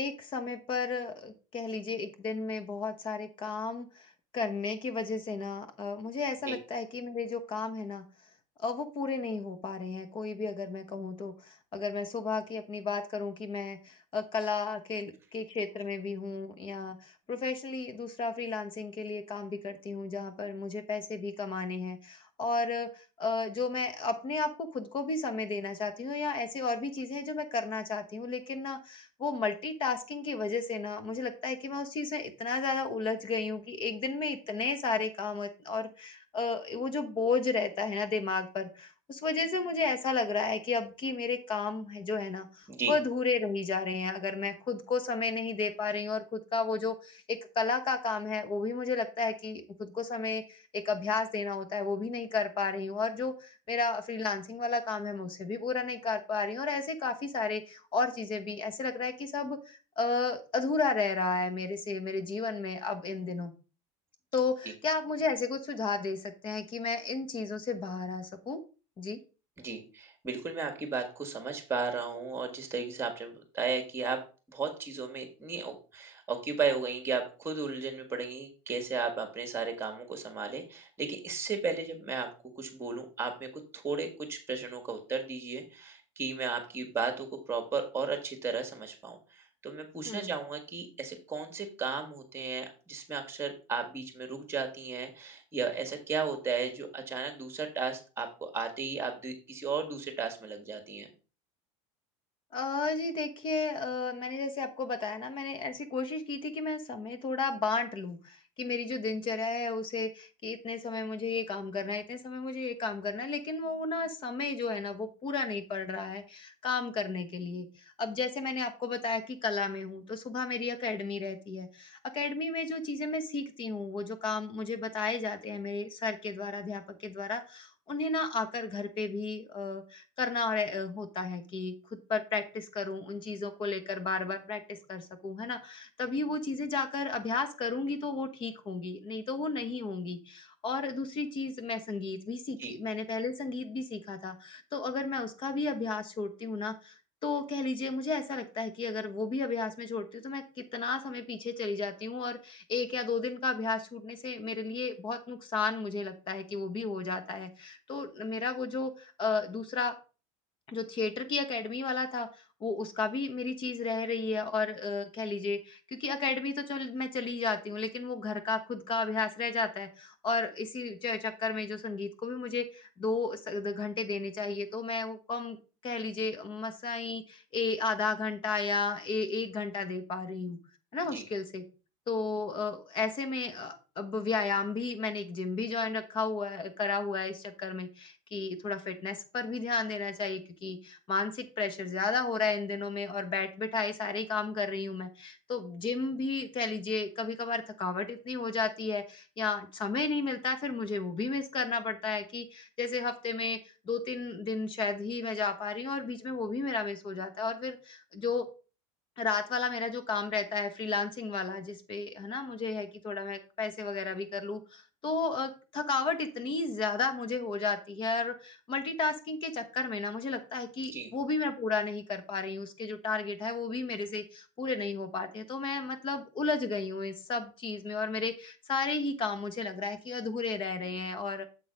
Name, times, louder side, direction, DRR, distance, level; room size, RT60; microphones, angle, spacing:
voice 1, 0.0-8.1 8.6-63.5 64.3-68.6 69.0-69.2 90.0-90.3 102.5-117.7 118.0-146.9 147.2-159.9 160.7-162.3 162.6-175.6 175.8-180.6 180.9-181.6 182.1-203.6 203.8-208.4 209.2-231.4, left 4 dB, 30° left, 11 dB, 1.1 m, -33 dB
voice 2, 69.6-74.2 74.5-82.3 82.6-101.1 142.6-142.7 181.1-181.2 220.9-221.1, right 5 dB, 15° right, 6 dB, 1.7 m, -35 dB
7.6 x 4.0 x 5.1 m, 0.34 s
supercardioid pair, 140°, 17 cm